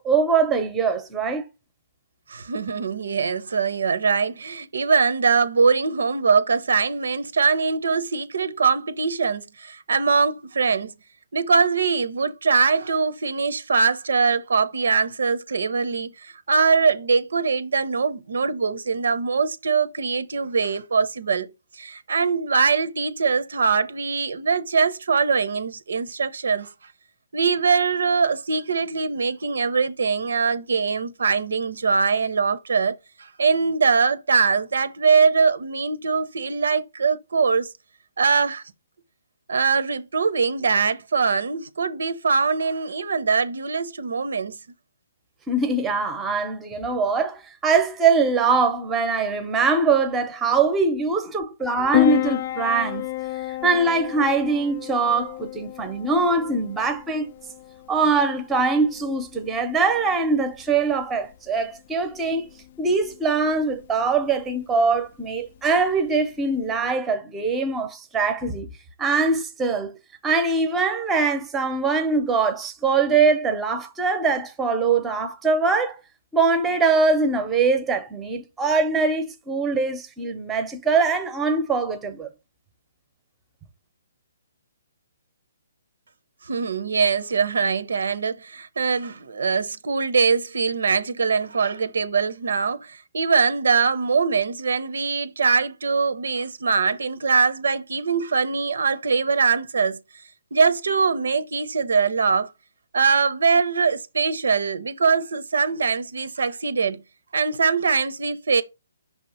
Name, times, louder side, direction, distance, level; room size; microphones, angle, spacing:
voice 1, 0.0-1.4 45.5-53.1 53.6-57.3 57.9-62.5 62.8-68.7 69.0-70.0 70.2-76.0 76.3-82.3, right 4 dB, 10° right, 0.7 m, -22 dB
voice 2, 2.3-10.9 11.3-21.5 21.7-26.7 27.3-37.7 38.2-38.6 39.5-44.6 86.4-100.0 100.5-102.5 102.9-107.0 107.3-108.6, right 5 dB, 80° right, 0.7 m, -22 dB
Piano, 51.9-66.9, left 17 dB, 40° left, 0.4 m, -32 dB
5.9 x 2.8 x 5.6 m
hypercardioid pair, 160°, 0 cm